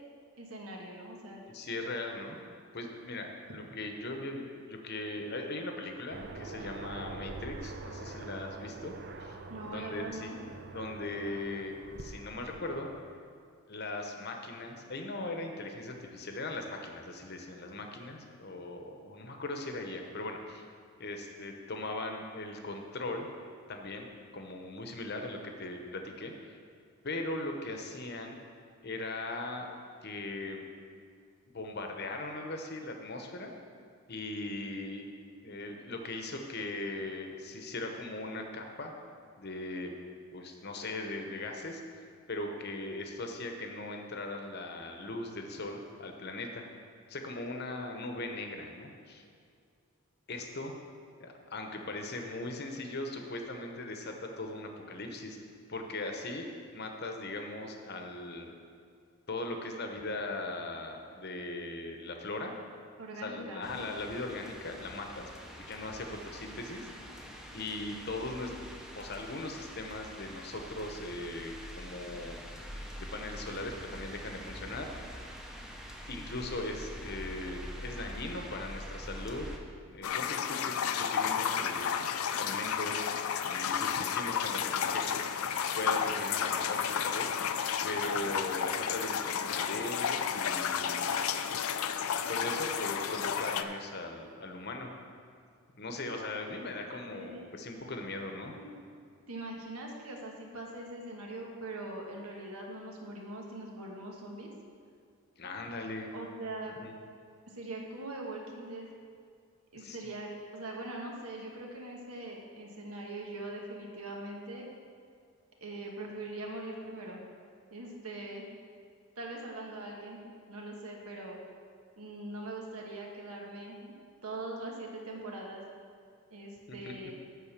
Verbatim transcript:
escenario, ¿no? O sea, sí es real, ¿no? Pues mira, lo que yo vi, lo que hay, hay una película que se llama Matrix, no sé si la has visto, no, donde no. sí, donde si no mal recuerdo, las máquinas, ahí no era inteligencia artificial, eran las máquinas, así le decían, las máquinas, o no me acuerdo si era ella, pero bueno, este, tomaban el control también, como muy similar a lo que te platiqué, pero lo que hacían era que bombardearon algo así la atmósfera y eh, lo que hizo que se hiciera como una capa de, pues no sé, de, de gases, pero que esto hacía que no entrara la luz del sol al planeta, o sea, como una nube negra, ¿no? Esto, aunque parece muy sencillo, supuestamente desata todo un apocalipsis, porque así matas, digamos, al todo lo que es la vida de la flora, o sea, la, la, la vida orgánica, la matas, porque ya no hace fotosíntesis, y todos nuestros, o sea, algunos sistemas de nosotros, eh, como de paneles solares, que también dejan de funcionar. Incluso es, eh, es dañino para nuestra salud. Eh, no sé si es posiblemente alimentos insuficientes como el café puedan funcionar, pero por eso colocamos al, al humano. No sé, o sea, a mí me da como, pues sí, un poco de miedo, ¿no? ¿Te imaginas que, o sea, sí pasa ese escenario, pero en realidad no nos morimos y nos volvemos zombies? Ándale. O sea, sería como de Walking Dead. Sería, o sea, bueno, no sé, yo creo que en ese escenario yo definitivamente eh, preferiría morir primero. Este, tal vez hablando a alguien, no lo sé, pero no me gustaría quedarme todas las siete temporadas, este,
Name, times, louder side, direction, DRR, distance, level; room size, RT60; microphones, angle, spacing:
voice 1, 0.4-1.4 9.5-10.5 63.0-63.9 97.1-97.5 98.5-98.8 99.3-104.5 106.1-106.8 107.5-108.9 109.7-114.7 115.6-117.2 117.7-118.5 119.1-120.2 120.5-121.4 122.0-123.8 124.2-125.6 126.3-127.1, right 2 dB, 80° right, 0 dB, 1.4 m, -42 dB
voice 2, 1.5-2.4 2.7-8.9 9.2-9.4 9.6-10.4 10.7-12.9 13.7-20.7 21.0-23.3 23.7-24.1 24.3-26.6 27.0-28.4 28.8-29.7 30.0-30.6 31.5-33.5 34.1-35.1 35.4-38.9 39.4-39.9 40.3-46.6 47.1-49.2 50.3-50.7 51.2-55.4 55.7-56.5 56.7-58.5 59.3-62.5 63.2-65.3 65.7-66.9 67.5-68.5 69.0-72.4 73.0-74.9 76.1-79.5 79.9-82.0 82.4-83.0 83.4-85.2 85.8-87.5 87.8-91.1 92.3-94.9 95.8-98.5 105.4-106.1 106.8-106.9 109.7-110.0 126.7-126.9, left 2 dB, 45° left, 3 dB, 0.9 m, -39 dB
Aircraft, 6.1-13.2, right 3 dB, 50° right, 0.5 m, -45 dB
sound 1, 63.6-79.6, equal, ahead, 0.6 m, -45 dB
sound 2, 80.0-93.6, left 7 dB, 75° left, 0.4 m, -32 dB
10.5 x 3.9 x 7.2 m, 2.2 s
head